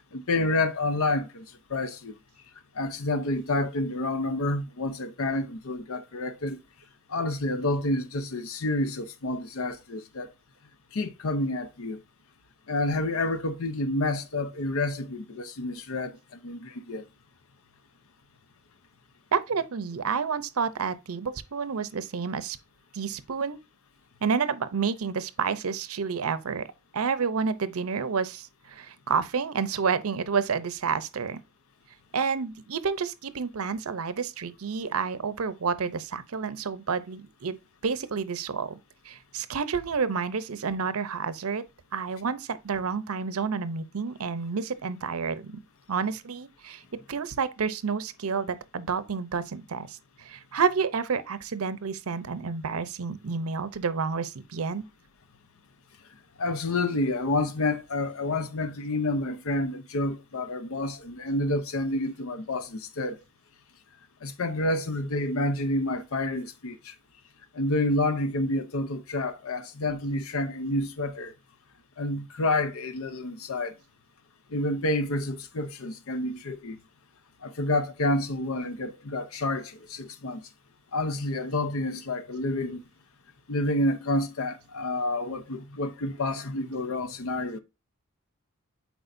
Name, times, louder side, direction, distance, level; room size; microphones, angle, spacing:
voice 1, 0.1-2.2 2.7-6.6 7.1-10.3 10.9-12.0 12.7-17.0 56.4-63.2 64.2-66.9 67.5-71.3 72.0-73.7 74.5-76.8 77.4-80.4 80.9-82.8 83.5-87.6, left 2 dB, 75° left, 0.7 m, -29 dB
voice 2, 19.3-22.6 22.9-23.6 24.2-26.6 26.9-31.4 32.1-37.6 37.8-38.8 39.0-41.7 41.9-45.5 45.9-46.8 47.1-54.8, right 5 dB, 80° right, 0.6 m, -29 dB
8.0 x 4.7 x 2.6 m
head